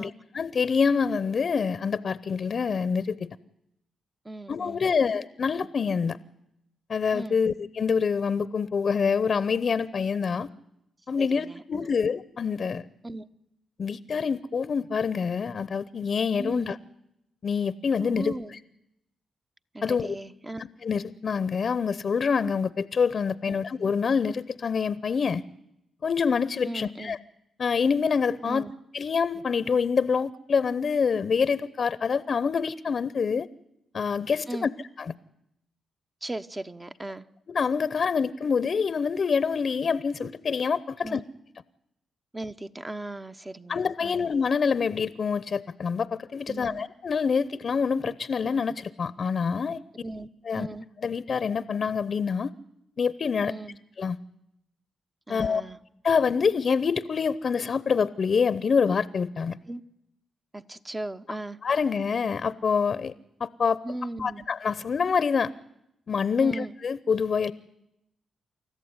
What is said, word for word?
அப்டின்னா தெரியாம வந்து அந்த பார்க்கிங்கில நிறுத்திட்டான். ம், அவன் ம். ஒரு நல்ல பையன் தான். அதாவது ம். எந்த ஒரு வம்புக்கும் போகாத ஒரு அமைதியான பையன் தான். அப்டி சரிங்க. நிறுத்தும்போது அந்த ம். வீட்டாரின் கோபம் பாருங்க. அதாவது "ஏன் ம். எடோம்டா! நீ எப்டி வந்து நிறுத்துவ?" ஓ! அதுவும் அடடே! அ. நிறுத்துனாங்க. அவங்க சொல்றாங்க, அவங்க பெற்றோர்கள் அந்த ம். பையனோட, "ஒரு நாள் நிறுத்திட்டாங்க என் பையன். கொஞ்சம் மன்னிச்சு ம், விட்டுருங்க. ம். அ இனிமே நாங்க அத ம். பார்த்து தெரியாம பண்ணிட்டோம். இந்த ப்ளாக்ல வந்து வேற ஏதோ கார்" அதாவது அவங்க வீட்ல வந்து அ கெஸ்ட் ம். வந்திருக்காங்க. சரி, சரிங்க. அ. அவங்க கார் அங்க நிக்கும்போது, இவன் வந்து "இடம் இல்லையே" அப்டின்னு சொல்லிட்டு தெரியாம பக்கத்துல ம். நிறுத்திட்டான். நிறுத்திட்டேன். ஆ சரிங்க. அந்த ம். பையனோட மனநிலைமை எப்டி இருக்கும்? ச்ச பக்க நம்ம பக்கத்து வீட்டு ம். தானே, அதனால நிறுத்திக்கலாம். ஒண்ணும் பிரச்சனை இல்லன்னு நெனச்சிருப்பான். ஆனா, ம், ம். அந்த வீட்டார் என்ன பண்ணாங்க அப்டின்னா, "நீ எப்டி ந ம். நிறுத்தலாம்? ஆ. ஆ விட்டா வந்து என் வீட்டுக்குள்ளேயே உட்காந்து சாப்பிடுவ போலயே" அப்டின்னு ஒரு வார்த்தை விட்டாங்க. ம். அச்சச்சோ! ஆ. பாருங்க. அப்போ அப்போ அப்போ அப்போ ம். அதுதான் நான் சொன்ன மாரி தான். ம். மண்ணுங்கிறது பொதுவா எல்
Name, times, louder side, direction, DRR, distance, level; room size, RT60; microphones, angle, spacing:
voice 1, 0.0-3.3 4.5-6.2 6.9-10.5 11.1-12.9 13.8-16.8 17.4-18.3 19.8-20.1 20.8-25.4 26.0-27.2 27.6-28.6 28.9-33.5 33.9-34.7 35.0-35.1 37.5-41.2 43.7-49.8 50.5-50.7 51.0-52.5 53.0-53.5 54.0-54.2 55.3-55.6 56.0-59.6 61.6-63.1 63.4-63.8 64.2-65.5 66.1-67.5, left 6 dB, 55° left, 17 dB, 0.8 m, -26 dB
voice 2, 4.2-4.9 7.1-7.4 11.2-11.9 13.0-13.2 16.4-16.8 18.0-18.5 19.7-20.6 23.5-23.6 26.6-27.2 28.4-28.7 34.5-34.7 36.2-37.3 41.0-41.2 42.3-44.3 46.5-46.9 50.0-50.3 50.5-50.8 53.5-53.8 55.3-55.8 59.7-59.8 60.5-61.6 63.8-64.5 66.4-66.7, right 2 dB, 20° right, 9 dB, 1.1 m, -37 dB
29.0 x 14.0 x 9.6 m, 0.84 s
cardioid pair, 65°, 0 cm